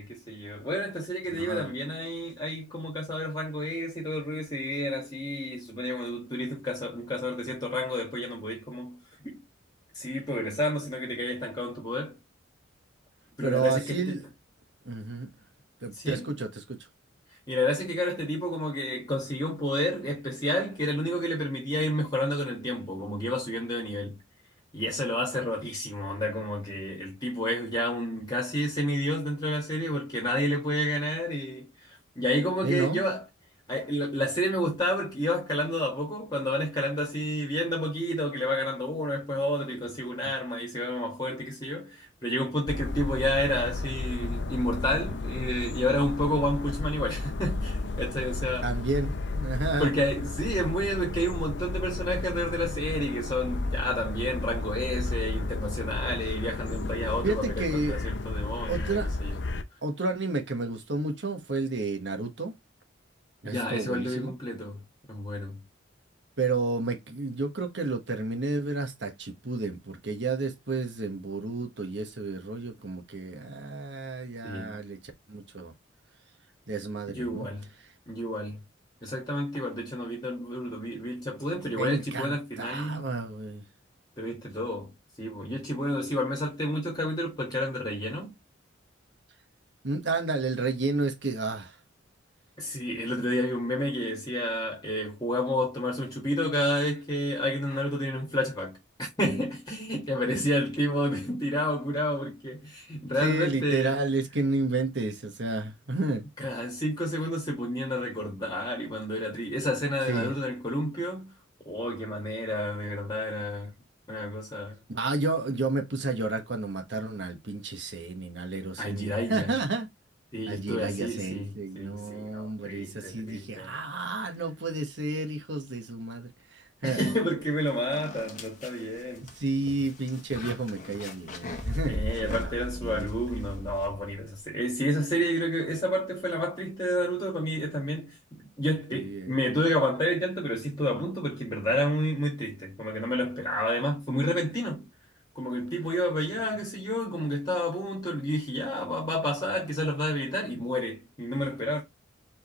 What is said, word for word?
qué sé yo. Bueno, esta serie que te digo también hay, hay como cazadores rango S y todo el ruido se dividen así. Se supone que cuando tú eres un, caza, un cazador de cierto rango, después ya no podéis como seguir progresando, sino que te quedas estancado en tu poder. Pero, Pero la así... que te... Uh-huh. te, ¿Sí? te escucho, te escucho. Y la verdad es que, claro, este tipo como que consiguió un poder especial que era el único que le permitía ir mejorando con el tiempo, como que iba subiendo de nivel. Y eso lo hace rotísimo, onda, como que el tipo es ya un casi semidios dentro de la serie porque nadie le puede ganar y, y ahí como que ¿no? yo... La, la serie me gustaba porque iba escalando de a poco, cuando van escalando así bien de a poquito, que le va ganando uno, después otro y consigue un arma y se va más fuerte y qué sé yo. Pero llegó un punto en que el tipo ya era así inmortal y, y ahora es un poco One Punch Man igual. O sea, también. Porque hay, sí, es muy que hay un montón de personajes alrededor de la serie que son ya también rango S, internacionales y viajan de un país a otro. Fíjate para que ciertos demonios, otra, qué sé yo. Otro anime que me gustó mucho fue el de Naruto. Ya, ese lo vi completo, es bueno. Pero me, yo creo que lo terminé de ver hasta Shippuden, porque ya después en Boruto y ese rollo como que ah, ya sí. le eché mucho desmadre. Yo igual, yo igual, exactamente igual. De hecho no vi el Boruto, vi, vi el Shippuden, pero igual el Shippuden al final wey. Te viste todo. Sí, pues yo el Shippuden sí, igual me salté muchos capítulos porque eran de relleno. Ándale, el relleno es que... ah Sí, el otro día vi un meme que decía eh, jugamos tomarse un chupito cada vez que alguien de Naruto tiene un flashback. Y aparecía el tipo tirado, curado, porque realmente... Sí, literal, es que no inventes, o sea... Cada cinco segundos se ponían a recordar y cuando era triste. Esa escena de sí. Naruto en el columpio, oh, qué manera, de verdad era una cosa... Ah, yo, yo me puse a llorar cuando mataron al pinche Zen en Alero. Al Jiraiya. Sí, allí vaya sí, sí, sí, no, sí, no, hombre, es así, dije, ah, no puede ser, hijos de su madre. ¿Por qué me lo matan? No está bien. Sí, pinche viejo me cae a mí. Eh, aparte eran sus alumnos, no, bonita esa serie. Sí, esa serie, yo creo que esa parte fue la más triste de Naruto, para mí es también, yo eh, me tuve que aguantar el llanto, pero sí estuve a punto porque en verdad era muy, muy triste, como que no me lo esperaba, además, fue muy repentino. Como que el tipo iba para allá, qué sé yo, como que estaba a punto, y dije, ya, va, va a pasar, quizás los va a debilitar, y muere, y no me lo esperaba.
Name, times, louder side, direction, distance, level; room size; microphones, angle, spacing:
voice 1, 0.0-9.4 9.9-12.2 13.4-14.2 15.9-16.3 17.5-24.2 24.7-33.2 33.7-48.7 49.8-59.4 63.4-64.8 65.1-65.6 74.4-74.8 77.1-77.7 78.1-78.6 79.0-83.1 84.2-84.9 85.2-88.3 92.6-103.9 106.4-111.3 111.7-113.7 114.1-114.8 118.8-119.5 120.3-123.7 126.8-129.3 131.9-144.8 145.4-151.8, equal, 20° left, 1.9 m, -30 dB
voice 2, 1.3-1.7 13.4-14.3 14.8-15.3 15.8-16.8 32.6-33.1 40.2-40.3 48.6-49.9 56.3-56.4 57.2-58.0 58.7-59.1 59.8-62.5 63.4-64.3 66.4-75.0 75.3-75.7 76.7-77.5 81.6-83.6 89.8-91.7 103.2-106.2 110.1-110.3 114.9-119.9 120.5-127.0 129.4-133.3 138.9-139.4, right 3 dB, 65° right, 1.3 m, -31 dB
sound 1, 42.7-59.6, left 2 dB, 65° left, 0.6 m, -33 dB
sound 2, 127.4-127.5 127.9-134.3, left 1 dB, 40° left, 1.1 m, -37 dB
4.6 x 3.8 x 3.0 m
head